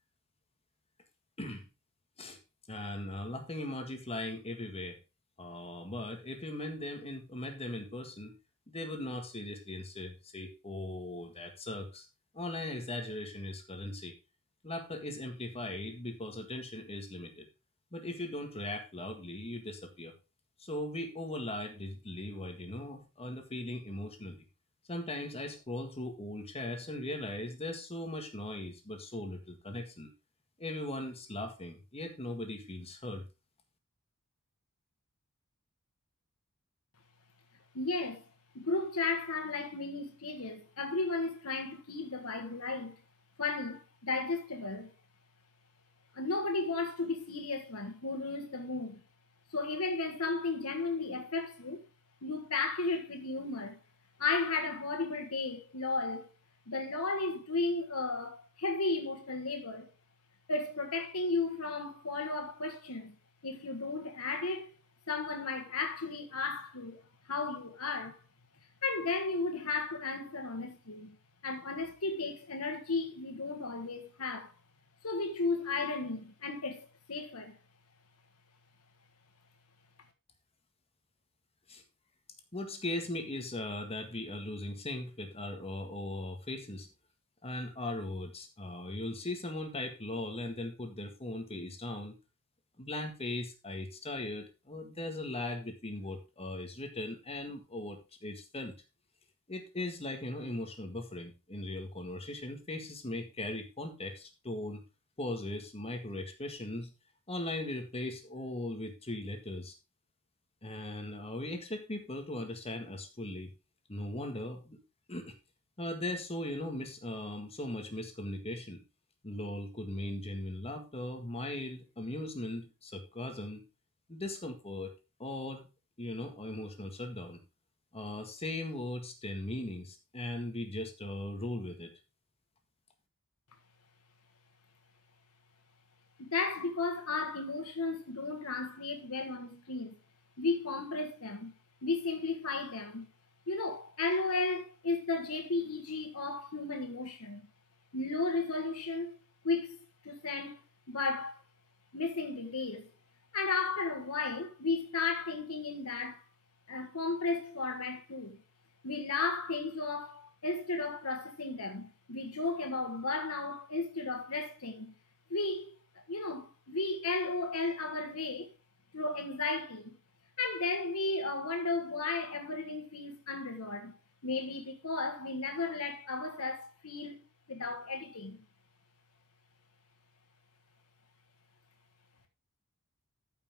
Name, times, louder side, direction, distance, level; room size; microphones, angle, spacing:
voice 1, 2.7-5.0 5.4-8.4 8.7-12.1 12.3-14.1 14.6-17.5 17.9-20.1 20.6-24.4 24.9-30.1 30.6-33.3 81.7-81.8 82.5-86.9 87.4-92.2 92.8-98.7 99.5-104.8 105.2-106.9 107.3-109.7 110.6-113.5 113.9-114.8 115.1-115.4 115.8-118.8 119.2-123.6 124.1-124.9 125.2-125.7 126.0-127.4 127.9-131.9, left 1 dB, 25° left, 1.7 m, -39 dB
voice 2, 37.7-38.2 38.5-43.0 43.4-44.9 46.1-49.0 49.5-51.8 52.2-53.8 54.2-56.3 56.7-59.9 60.5-63.1 63.4-64.7 65.1-67.0 67.3-68.2 68.8-71.1 71.4-74.5 75.0-77.6 136.2-140.0 140.4-141.5 141.8-143.1 143.5-147.5 147.9-149.2 149.4-149.8 150.0-150.6 150.9-151.4 151.9-152.9 153.3-156.2 156.7-158.4 158.8-164.9 165.3-165.8 166.1-168.5 168.9-170.0 170.4-173.9 174.2-177.2 177.5-178.4, left 3 dB, 75° left, 1.5 m, -34 dB
13.5 x 5.8 x 3.6 m
head